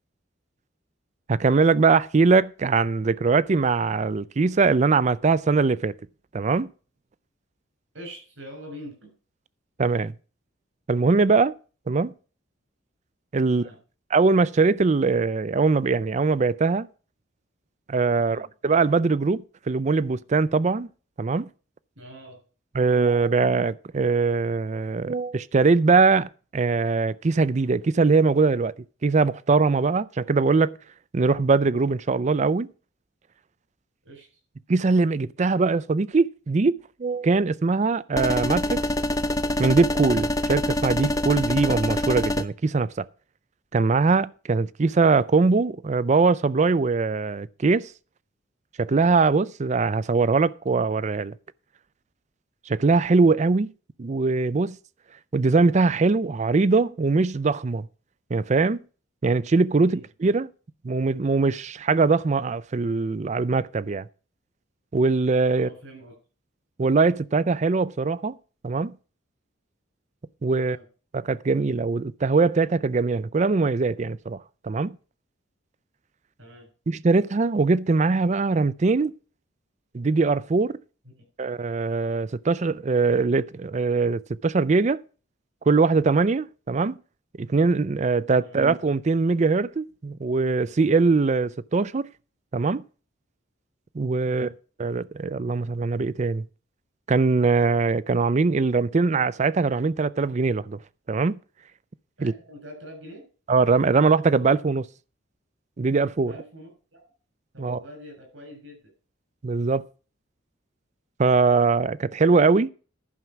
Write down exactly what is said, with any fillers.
هكملك بقى احكي لك عن ذكرياتي مع الكيسة اللي انا عملتها السنة اللي فاتت. تمام. قشطة، يلا بينا. تمام. فالمهم بقى تمام. ال... تمام. اول ما اشتريت ال... آه، اول ما يعني اول ما بعتها. آه، رحت بقى البدر جروب في مول البستان طبعا. تمام. اه. آه، بقى... آه، اشتريت بقى آه، كيسة جديدة، الكيسة اللي هي موجودة دلوقتي، كيسة محترمة بقى، عشان كده بقول لك نروح بدر جروب ان شاء الله الاول. قشطة. الكيسة اللي جبتها بقى يا صديقي دي كان اسمها آه، ماتريكس من ديب كول. شركة اسمها ديب كول دي مشهورة جدا. الكيسة نفسها كان معاها، كانت كيسة كومبو آه، باور سبلاي وكيس. شكلها بص هصورها لك واوريها لك. شكلها حلو قوي. وبص، والديزاين بتاعها حلو، عريضة ومش ضخمة. يعني فاهم، يعني تشيل الكروت مم. الكبيرة وم- ومش حاجة ضخمة في ال- على المكتب يعني. وال اه، فاهم قصدي. واللايتس بتاعتها حلوه بصراحه. تمام. و تمام. فكانت جميله، والتهويه بتاعتها كانت جميله، كانت كلها مميزات يعني بصراحه. تمام. تمام. اشتريتها وجبت معاها بقى رامتين دي دي ار اربعة. مم. آه ستاشر آه لت- آه ستاشر جيجا، كل واحده تمانية. تمام. اتنين آه حلو. تلاتة آلاف ومتين ميجا هرتز، وسي ال ستاشر. تمام. و حلو. آه، اللهم صل على النبي، ايه تاني؟ كان آه، كانوا عاملين الرامتين ع- ساعتها كانوا عاملين تلات آلاف جنيه لوحدهم. تمام. ال- تلاتة تلات آلاف جنيه؟ اه الرام الرامه الواحده كانت ب ألف ونص، دي دي ار اربعة. ألف ونص؟ لا. طب اه والله دي ده كويس جدا. بالظبط. فكانت حلوه قوي.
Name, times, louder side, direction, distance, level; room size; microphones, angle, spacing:
voice 1, 1.3-5.9 6.3-6.7 9.8-10.1 10.9-11.6 11.9-12.1 13.3-13.6 14.1-16.9 17.9-20.9 21.2-21.5 22.7-28.7 29.0-30.7 31.1-32.7 34.7-38.9 39.6-43.1 43.7-47.9 48.8-51.3 52.7-53.7 54.0-54.8 55.3-57.9 58.3-58.8 59.2-60.5 60.8-64.1 64.9-65.7 66.8-68.4 68.6-68.9 70.4-70.8 71.1-74.4 74.6-75.0 76.9-79.1 79.9-80.8 81.4-85.0 85.7-87.0 87.4-92.1 92.5-92.8 93.9-94.5 94.8-96.4 97.1-100.8 101.1-101.4 102.2-102.3 103.5-104.9 105.8-106.3 107.6-107.8 109.4-109.8 111.2-112.7, right 4 dB, 35° right, 0.4 m, -22 dB
voice 2, 7.9-9.1 13.5-13.8 18.2-18.5 22.0-22.4 34.0-34.3 59.8-60.1 65.5-66.1 70.6-70.8 76.4-76.7 88.4-88.7 94.3-94.5 102.2-103.2 106.3-107.0 107.5-108.8, equal, 75° right, 6.9 m, -44 dB
sound 1, 38.2-42.4, left 1 dB, 15° left, 0.6 m, -25 dB
11.0 x 5.9 x 7.3 m
head